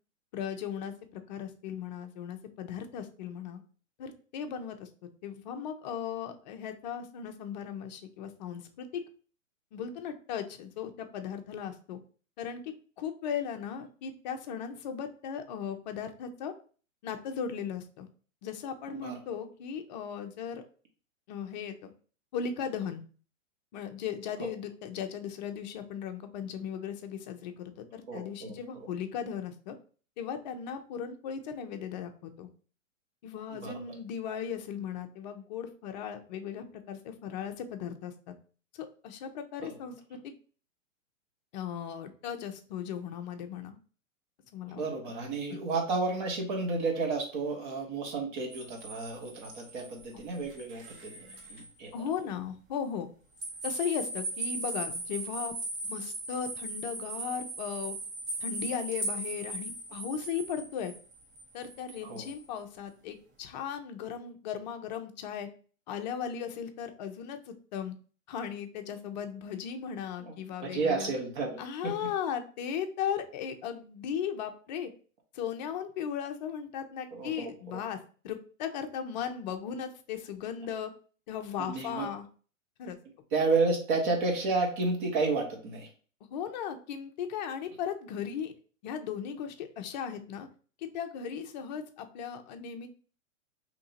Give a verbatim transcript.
प्र जेवणाचे प्रकार असतील म्हणा, जेवणाचे पदार्थ असतील म्हणा, तर ते बनवत असतो. तेव्हा मग अ, ह्याचा सण-समारंभाशी किंवा सांस्कृतिक बोलतो ना टच जो त्या पदार्थाला असतो. कारण की खूप वेळेला ना, की त्या सणांसोबत त्या अ, पदार्थाचं नातं जोडलेलं असतं. जसं आपण वाह! म्हणतो, की अ, जर अ, हे येतं होलिका दहन. मग जे ज्या हो. दिव दु ज्याच्या दुसऱ्या दिवशी आपण रंगपंचमी वगैरे सगळी साजरी करतो. तर हो, त्या दिवशी हो, जेव्हा हो. होलिका दहन असतं, तेव्हा त्यांना पुरणपोळीचा नैवेद्य दाखवतो. किंवा बरोबर. अजून दिवाळी असेल म्हणा, तेव्हा गोड फराळ, वेगवेगळ्या प्रकारचे फराळाचे पदार्थ असतात. सो अशा प्रकारे बरोबर. सांस्कृतिक अ, टच असतो जेवणामध्ये म्हणा, असं मला वाटतं. बरोबर आणि हं. वातावरणाशी पण रिलेटेड असतो. अ, मोसम चेंज होतात रा होत राहतात. त्या पद्धतीने वेगवेगळ्या पद्धतीने येतात. हो ना. हो, हो. तसंही असतं, की बघा जेव्हा मस्त थंडगार अ, थंडी आली आहे बाहेर आणि पाऊसही पडतोय, तर त्या हो. रिमझिम पावसात एक छान गरम गरमागरम चाय आल्यावाली असेल तर अजूनच उत्तम आणि त्याच्यासोबत भजी म्हणा किंवा भजी वेगवेगळ्या असेल तर हां, ते तर ए अगदी बापरे! सोन्याहून पिवळं असं म्हणतात ना, हो, हो, की हो. बास तृप्त करतं मन बघूनच ते सुगंध, त्या आणि वाफा. मग खरंच खूप छान. त्यावेळेस त्याच्यापेक्षा किमती काही वाटत नाही. हो ना, किमती काय आणि परत घरी ह्या दोन्ही गोष्टी अशा आहेत ना, की त्या घरी सहज आपल्या नेहमी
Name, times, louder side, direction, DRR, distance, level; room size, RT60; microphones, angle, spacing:
voice 1, 0.3-3.6 4.0-9.0 9.7-12.0 12.4-16.5 17.0-18.1 18.4-20.6 21.3-21.9 22.3-23.0 23.7-29.7 30.2-32.5 33.2-38.3 38.7-40.3 41.5-43.8 44.5-44.8 45.5-45.6 51.9-53.1 53.6-55.5 55.8-57.9 58.4-60.9 61.5-65.5 65.9-67.9 68.3-71.1 71.6-74.9 75.3-80.9 81.3-82.3 82.8-83.0 86.3-88.5 88.8-90.5 90.8-92.9, left 8 dB, 35° left, 6 dB, 0.5 m, -37 dB
voice 2, 28.1-28.5 33.5-33.8 39.6-39.7 44.8-51.1 51.5-51.9 62.0-62.3 70.2-70.3 70.6-71.5 77.1-77.5 81.7-82.1 83.3-85.9, right 3 dB, 40° right, 2 dB, 1.0 m, -31 dB
sound 1, 48.5-51.7 52.1-52.2 53.4-62.4, right 2 dB, 55° right, 1.5 m, -39 dB
2.9 x 2.7 x 4.1 m, 0.40 s
hypercardioid pair, 135°, 40 cm